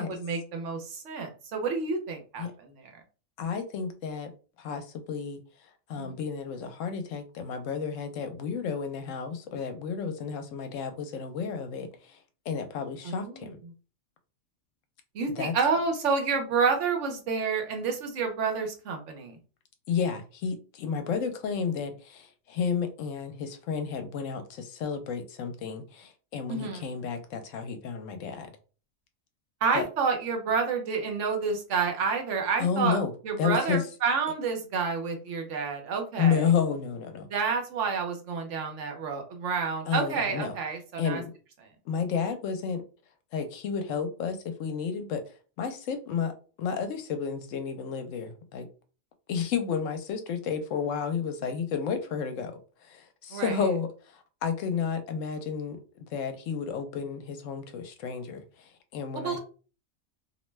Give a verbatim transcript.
would Yes. make the most sense. So what do you think Yeah, happened there? I think that possibly, um, being that it was a heart attack, that my brother had that weirdo in the house, or that weirdo was in the house and my dad wasn't aware of it, and that probably shocked him. Oh. You think That's oh, so your brother was there and this was your brother's company? Yeah, he he my brother claimed that him and his friend had went out to celebrate something, and when he Mhm. came back, that's how he found my dad. I But thought your brother didn't know this guy either. I Oh, thought no, your that was brother his eh found this guy with your dad. Okay. No, no, no, no. That's why I was going down that ro round. Oh, yeah, Okay, no, okay, so now I see what and you're saying. my dad wasn't like, he would help us if we needed, but my sib my my other siblings didn't even live there. Like, he when my sister stayed for a while, he was like, he couldn't wait for her to go. Right. So, I could not imagine that he would open his home to a stranger, and Well, when I bel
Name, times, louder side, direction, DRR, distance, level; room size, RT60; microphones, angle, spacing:
voice 1, 0.0-2.9 6.0-6.1 13.0-13.5 15.1-19.4 26.5-26.8 29.6-33.0 33.2-36.4 37.3-41.2 53.3-53.5 59.1-59.4, right 5 dB, 70° right, 3 dB, 1.0 m, -29 dB
voice 2, 3.4-4.3 4.6-5.4 5.9-12.2 12.5-13.6 15.4-15.5 19.9-28.5 29.7-29.9 32.6-33.1 33.4-33.9 36.2-37.3 39.9-40.5 41.0-41.3 41.9-42.8 43.3-45.2 45.6-46.3 46.6-48.7 49.3-52.5 52.8-55.8 56.1-59.4, left 6 dB, 75° left, 7 dB, 0.9 m, -31 dB
2.6 x 2.1 x 3.1 m, 0.36 s
omnidirectional pair, 1.3 m